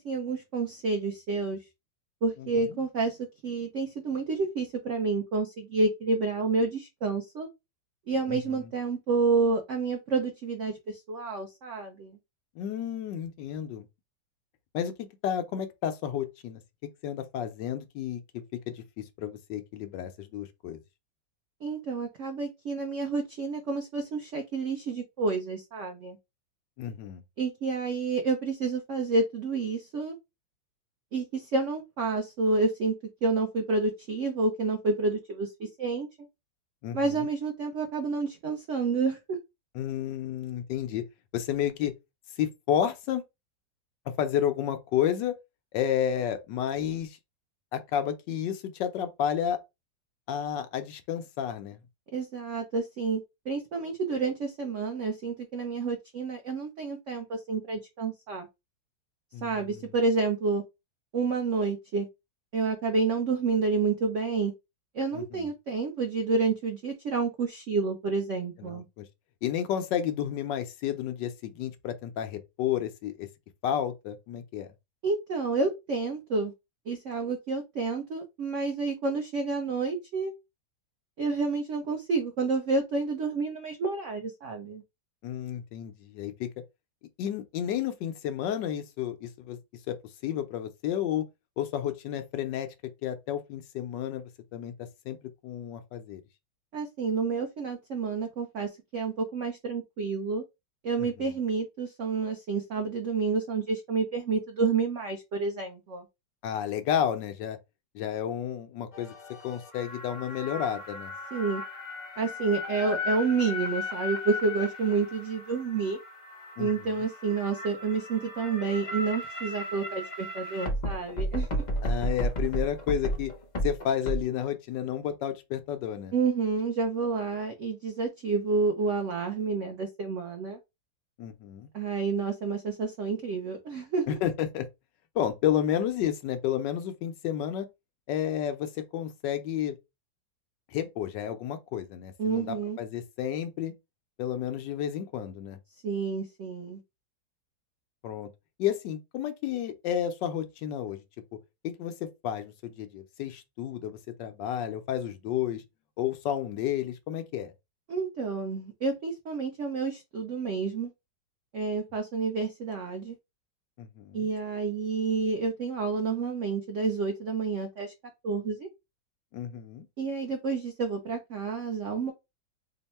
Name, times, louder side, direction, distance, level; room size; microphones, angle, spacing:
voice 1, 0.0-1.6 2.2-7.5 8.1-12.2 21.6-26.2 27.4-30.2 31.1-36.1 36.9-39.4 52.1-58.5 59.4-60.6 61.1-62.1 62.5-64.5 64.9-68.8 75.0-76.5 76.9-80.3 81.2-84.8 96.7-100.4 100.8-106.0 111.3-111.6 112.2-116.0 116.6-121.6 126.1-130.6 131.7-134.2 142.2-142.8 145.8-146.8 157.9-160.9 161.5-163.1 164.1-167.9 168.2-168.7 170.0-172.1, right 4 dB, 75° right, 0.6 m, -29 dB
voice 2, 2.4-2.8 8.3-8.7 12.6-13.8 14.7-16.6 17.0-20.8 26.8-27.2 36.8-37.3 39.7-41.0 41.3-41.9 42.4-43.2 44.2-45.4 45.7-47.2 47.7-49.6 50.3-51.8 59.3-59.9 65.1-65.5 68.6-69.0 69.4-73.3 73.6-74.7 85.2-86.5 87.2-89.6 89.9-90.0 90.2-91.2 91.6-92.7 93.0-94.7 95.1-95.2 95.4-96.2 101.0-101.3 106.4-107.6 107.9-109.1 109.4-111.1 116.6-117.0 121.8-123.3 123.6-126.1 131.2-131.7 134.1-134.7 135.1-137.7 138.1-139.7 140.7-143.7 144.2-145.6 148.0-148.3 148.6-151.0 151.6-155.6 156.0-157.5 163.8-164.3 169.3-169.8, left 10 dB, 75° left, 1.2 m, -31 dB
sound 1, 108.9-124.2, equal, 40° left, 0.6 m, -34 dB
3.5 x 2.1 x 4.1 m
omnidirectional pair, 2.0 m